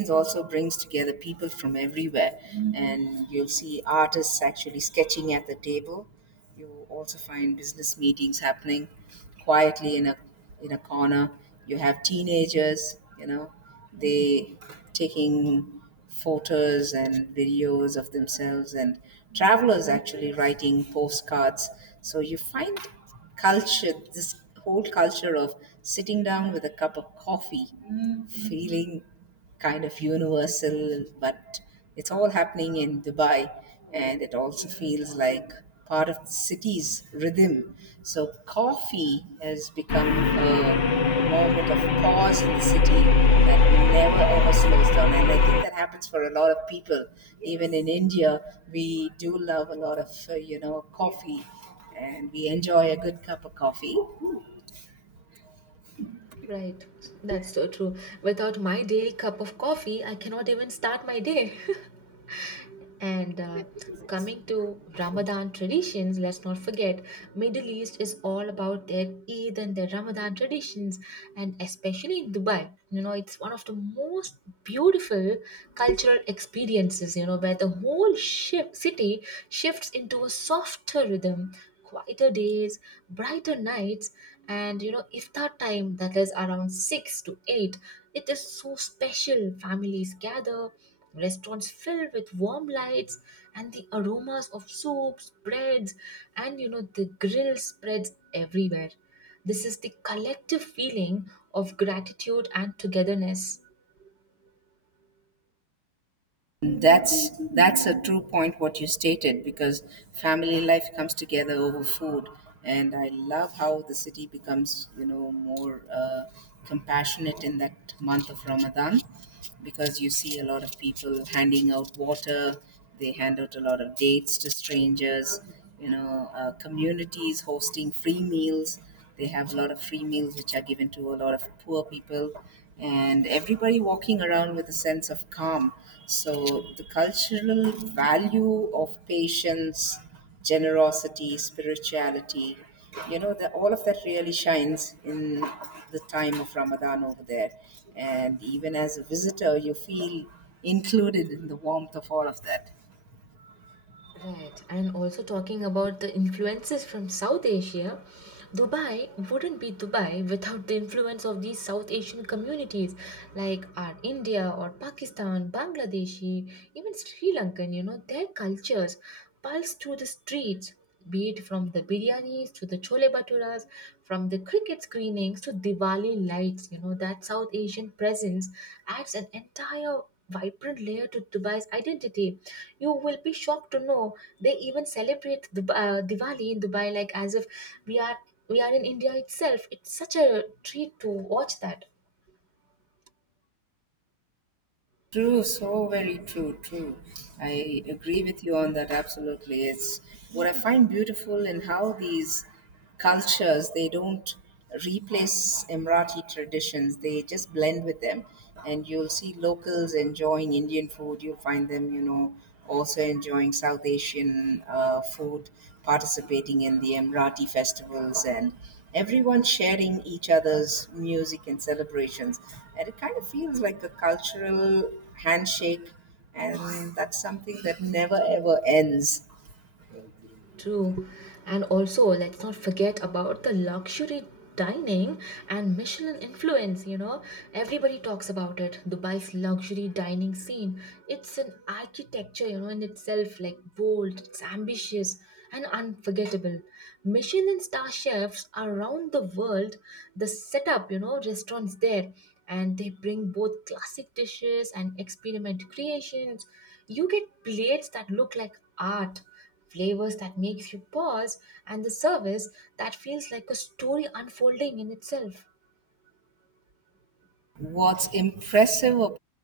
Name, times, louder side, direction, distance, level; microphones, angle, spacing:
voice 1, 0.0-6.0 6.6-10.3 10.6-15.8 16.1-29.0 29.6-31.6 32.0-35.6 35.9-54.8 56.0-56.5 63.5-64.1 65.1-65.3 106.6-122.6 122.9-128.9 129.2-140.1 140.4-142.7 142.9-152.6 153.4-153.5 153.9-154.6 195.1-202.5 203.0-204.4 204.7-226.0 226.3-229.2 229.9-230.3 267.6-269.2, right 4 dB, 65° right, 4.0 m, -27 dB
sound 1, 39.9-45.7, left 4 dB, 55° left, 2.4 m, -19 dB
voice 2, 56.4-74.3 74.7-90.7 91.1-98.9 99.4-103.7 154.2-170.7 171.0-188.2 188.5-191.8 197.3-197.7 198.1-198.3 230.5-245.2 245.5-252.1 252.5-256.4 256.9-259.4 259.7-261.4 261.7-265.4, right 2 dB, 50° right, 7.6 m, -29 dB
omnidirectional pair, 2.4 m